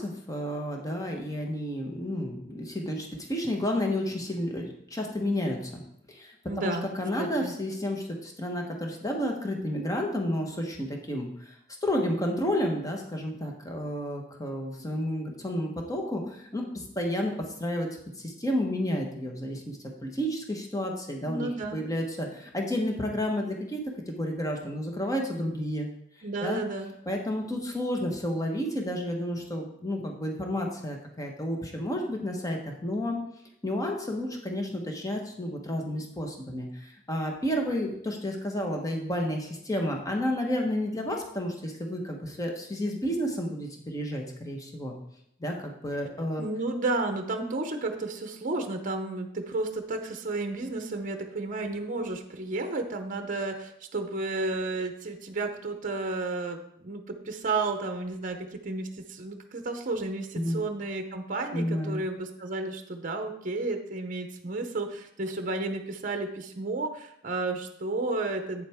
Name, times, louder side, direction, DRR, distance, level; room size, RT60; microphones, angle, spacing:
voice 1, 0.0-5.8 6.1-6.3 6.6-11.5 11.8-17.3 17.6-17.9 18.2-23.8 24.1-25.9 26.4-26.6 27.1-33.2 33.6-44.9 45.4-46.4 60.4-60.6 61.5-62.0, left 1 dB, 20° left, 2 dB, 1.2 m, -31 dB
voice 2, 6.5-6.9 7.2-7.5 21.2-21.9 26.2-27.0 46.4-68.7, right 2 dB, 45° right, 6 dB, 0.7 m, -32 dB
8.5 x 7.3 x 3.5 m, 0.73 s
head